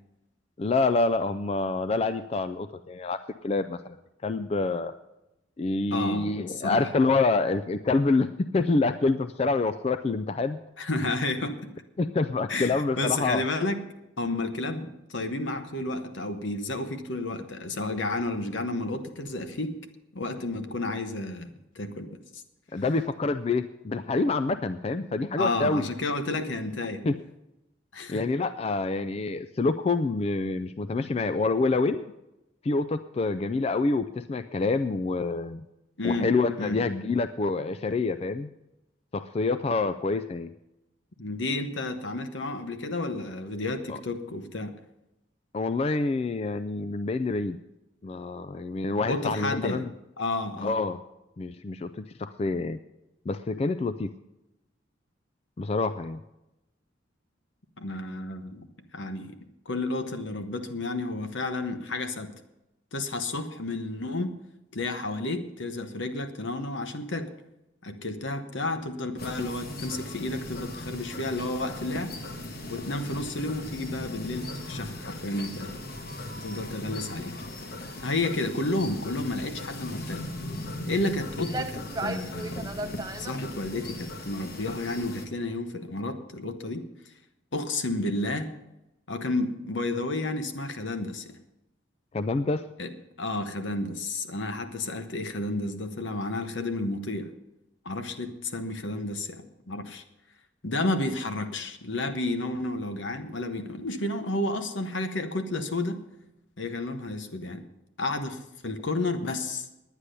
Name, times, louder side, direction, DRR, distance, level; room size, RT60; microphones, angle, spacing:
voice 1, 0.6-4.0 4.2-5.0 5.6-10.6 12.0-13.4 22.7-25.9 27.0-27.2 28.1-32.0 32.6-35.6 36.0-38.5 39.1-40.5 43.9-44.0 45.5-47.6 48.0-49.9 50.6-51.0 51.4-52.8 53.3-54.1 55.6-56.2 92.1-92.6, left 3 dB, 30° left, 11 dB, 0.3 m, -27 dB
voice 2, 5.9-6.9 10.8-11.6 12.5-13.8 14.2-19.7 20.1-22.4 25.4-27.0 27.9-28.2 36.0-36.8 41.2-44.7 49.0-49.8 50.2-50.7 57.8-58.7 58.9-59.4 59.6-62.3 62.9-64.3 64.7-67.3 67.8-72.1 72.7-75.8 76.4-77.3 78.0-80.3 80.9-82.7 83.2-86.9 87.5-88.5 89.1-91.3 92.8-92.9 93.2-97.3 97.8-100.0 100.6-106.0 106.6-107.6 108.0-109.7, left 2 dB, 75° left, 8 dB, 1.1 m, -31 dB
sound 1, 69.2-85.3, left 1 dB, 50° left, 1.2 m, -38 dB
sound 2, 81.1-81.2 81.5-83.4, right 2 dB, 20° right, 0.5 m, -35 dB
10.0 x 9.8 x 6.7 m, 0.91 s
head